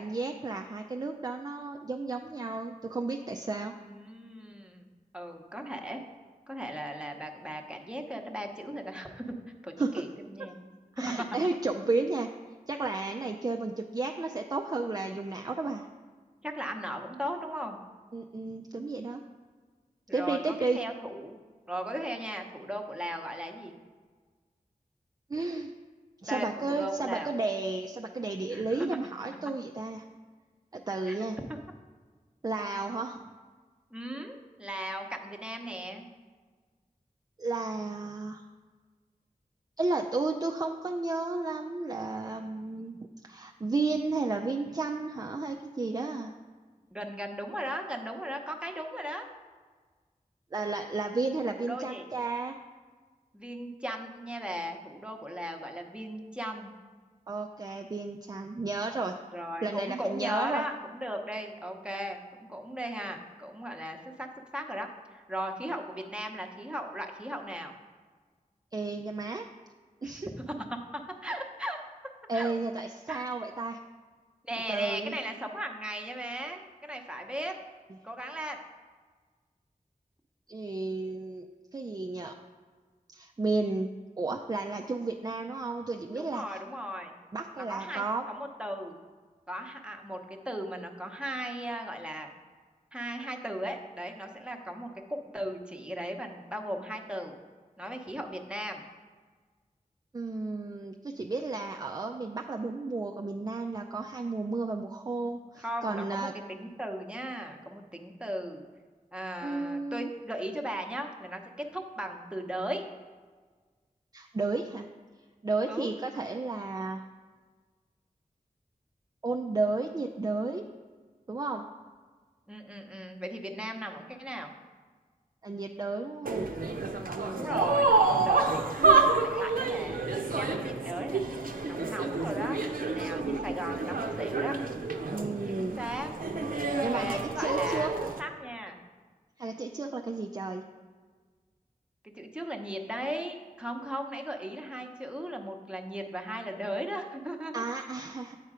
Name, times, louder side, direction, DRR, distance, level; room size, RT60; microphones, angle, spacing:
voice 1, 0.0-3.7 9.8-10.0 11.0-12.3 12.7-15.9 18.1-19.2 20.1-20.8 25.3-25.7 26.2-30.0 30.7-31.4 32.4-33.2 37.4-38.4 39.8-43.0 43.2-46.3 50.5-52.6 57.3-59.2 59.6-60.6 68.7-69.5 70.0-70.3 72.3-73.8 74.7-75.2 80.5-81.5 81.7-82.3 83.1-83.9 84.2-86.6 87.3-88.2 100.1-106.3 109.4-110.1 114.1-114.9 115.4-117.0 119.2-120.6 121.3-121.6 125.4-126.5 135.1-135.8 136.8-137.9 139.4-140.6 147.5-148.3, right 3 dB, 25° right, 4 dB, 0.3 m, -33 dB
voice 2, 3.8-6.0 6.5-9.4 9.6-10.6 16.4-17.8 20.1-21.4 21.7-23.7 26.3-27.3 28.5-28.9 31.1-31.2 31.5-31.6 33.9-36.1 46.9-49.3 51.6-52.1 53.3-56.7 59.3-64.3 64.5-67.7 70.0-70.2 71.2-71.8 72.3-72.5 73.1-73.2 74.4-77.5 78.0-78.6 86.1-87.2 87.7-89.0 89.5-92.3 92.9-97.3 97.8-98.8 105.6-108.6 109.1-111.4 111.7-112.8 115.7-115.9 122.5-124.5 127.2-130.0 130.3-134.6 135.1-136.1 136.7-137.9 138.2-138.8 142.2-147.6, equal, 5° right, 3 dB, 0.8 m, -37 dB
sound 1, 126.3-138.2, right 3 dB, 75° right, 0.6 m, -28 dB
8.2 x 4.3 x 4.9 m, 1.5 s
wide cardioid pair, 60°, 15 cm